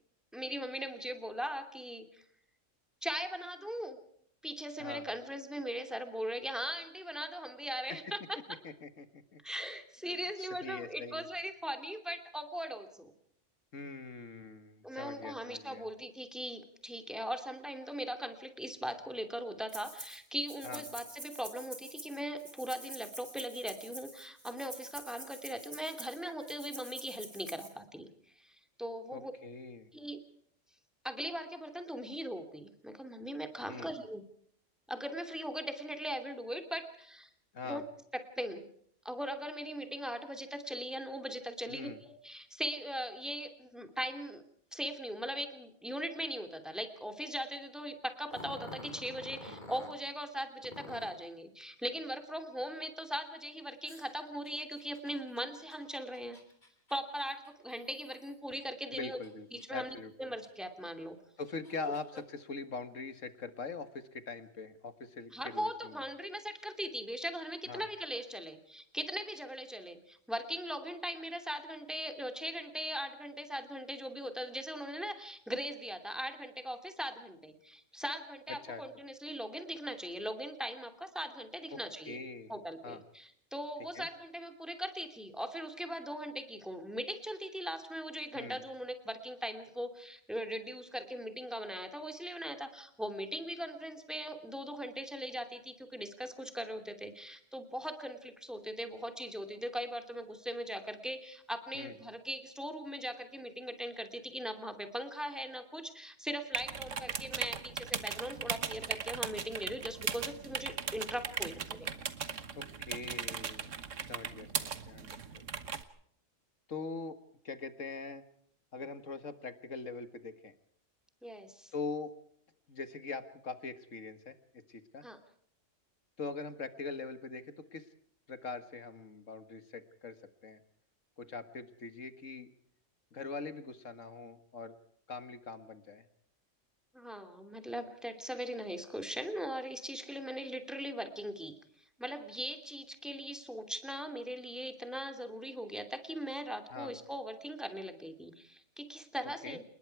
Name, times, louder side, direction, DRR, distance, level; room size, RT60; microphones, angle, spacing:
voice 1, 0.3-2.0 3.0-4.0 4.4-8.6 9.4-13.1 14.8-28.1 28.3-29.3 29.9-30.2 31.0-34.2 34.9-37.3 37.6-37.8 38.1-38.7 39.0-44.4 44.7-56.4 56.9-59.2 59.5-61.2 65.3-82.2 82.5-111.9 121.2-121.7 125.0-125.2 136.9-141.6 142.0-149.6, equal, ahead, 6 dB, 2.8 m, -40 dB
voice 2, 8.6-9.4 10.1-11.2 13.7-15.9 20.6-20.8 29.1-29.9 33.7-33.9 37.5-37.8 41.7-42.0 58.9-60.1 61.4-66.0 67.7-67.9 78.5-78.8 81.7-81.8 82.1-82.5 82.8-83.0 84.0-84.1 88.3-88.6 101.7-101.9 112.6-113.7 114.1-115.5 116.7-117.2 117.4-118.2 118.7-120.6 121.7-122.1 122.7-124.4 124.7-125.0 126.2-127.9 128.3-130.6 131.2-132.5 133.1-134.8 135.1-136.1 146.7-146.9 149.2-149.6, left 4 dB, 75° left, 10 dB, 2.1 m, -43 dB
Rattle (instrument), 19.7-20.2 20.5-27.7, right 1 dB, 25° right, 4.3 m, -47 dB
Growling, 48.3-50.0 50.6-51.2 53.9-58.6 59.1-59.9 60.4-60.5 61.2-62.2, left 1 dB, 35° left, 4.0 m, -50 dB
sound 1, 106.5-115.8, right 6 dB, 75° right, 1.6 m, -38 dB
28.5 x 20.5 x 4.8 m, 0.66 s
omnidirectional pair, 1.3 m